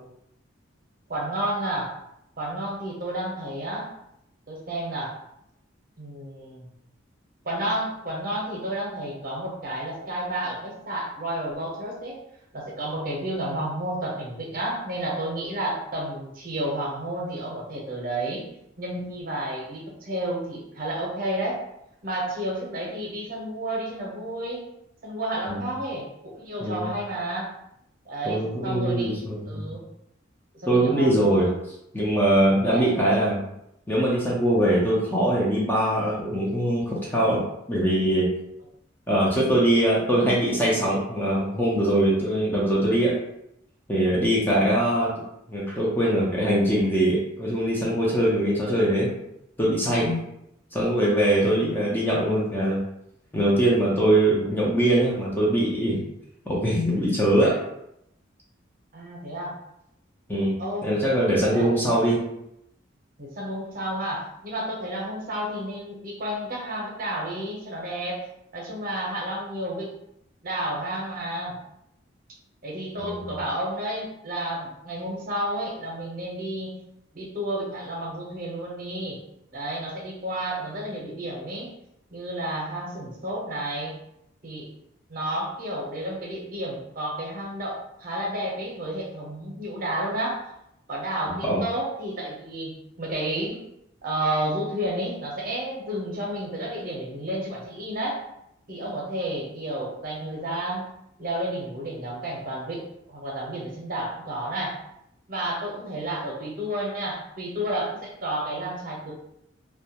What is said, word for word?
Quả ngon à? Quả ngon thì tôi đang thấy á, tôi xem nào. Ừm, quả ngon quả ngon thì tôi đang thấy có một cái là Sky Bar ở khách sạn Royal Lotus ấy, nó sẽ có một cái view ngắm hoàng hôn tầm đỉnh Vịnh á, nên là tôi nghĩ là tầm chiều hoàng hôn thì ông có thể tới đấy nhâm nhi vài ly cocktail thì khá là ok đấy. Mà chiều trước đấy thì đi săn gua đi cho nó vui, săn gua Hạ Long Ừ. Park ấy cũng nhiều trò Ừ. hay mà. Đấy, tôi cũng xong rồi đi. đi Ừ, xong tôi rồi đi cũng đi mua. rồi, nhưng mà đã bị cái là nếu mà đi săn cua về tôi khó để đi bar uống cocktail lắm. Bởi vì ờ, trước tôi đi tôi hay bị say sóng. Ờ, hôm vừa rồi tôi đợt vừa rồi tôi đi ấy, thì đi cái ờ, tôi quên rồi cái hành trình gì, nói chung đi săn cua chơi với cái trò chơi đấy tôi bị say, xong rồi về tôi đi, ờ, đi nhậu luôn. Thì, ờ, lần đầu tiên mà tôi nhậu bia nhé mà tôi bị ok bị chớ ấy. À thế à. Ừ. Nên chắc là để sang hôm sau đi. Để săn hôm sau ha, nhưng mà tôi thấy là hôm sau thì nên đi quanh các hang các đảo đi cho nó đẹp. Nói chung là Hạ Long nhiều vịnh đảo hang mà. Thế thì tôi cũng có bảo ông đấy là ngày hôm sau ấy là mình nên đi đi tour vịnh Hạ Long bằng du thuyền luôn đi. Đấy, nó sẽ đi qua nó rất là nhiều địa điểm ấy, như là hang Sửng Sốt này, thì nó kiểu đấy là một cái địa điểm có cái hang động khá là đẹp ấy với hệ thống nhũ đá luôn á. Có đảo Mỹ Ờ. Tốt thì tại vì mấy cái ờ, du thuyền ấy nó sẽ dừng cho mình tới các địa điểm để mình lên chụp ảnh check in đấy, thì ông có thể kiểu dành thời gian leo lên đỉnh núi để ngắm cảnh toàn vịnh hoặc là ngắm biển từ trên đảo cũng có này. Và tôi cũng thấy là ở tùy tour nha, tùy tour là cũng sẽ có cái làn trải cực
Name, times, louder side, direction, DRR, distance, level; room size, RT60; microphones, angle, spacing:
voice 1, 1.1-1.9 2.4-3.9 4.5-5.2 6.0-6.7 7.4-12.2 12.5-18.5 18.8-21.6 22.0-24.7 25.0-27.5 28.1-29.2 29.5-29.9 30.5-31.5 32.7-32.8 58.9-59.5 60.6-60.9 61.4-61.7 63.2-68.2 68.5-69.9 70.4-71.6 72.6-76.7 77.1-79.2 79.5-81.7 82.1-84.0 84.4-84.7 85.1-90.4 90.9-93.6 94.0-98.2 98.7-100.9 101.2-104.8 105.3-109.1, right 1 dB, 45° right, -2 dB, 0.7 m, -31 dB
voice 2, 28.3-29.8 30.7-31.5 31.9-33.4 33.9-37.4 37.7-38.3 39.1-43.2 43.9-45.1 45.5-49.1 49.6-50.2 50.7-52.8 53.3-56.0 56.5-57.6 60.3-60.5 60.8-62.2 73.0-73.1 91.4-91.6, right 1 dB, 10° left, -6 dB, 0.5 m, -22 dB
2.4 x 2.2 x 2.8 m, 0.80 s
head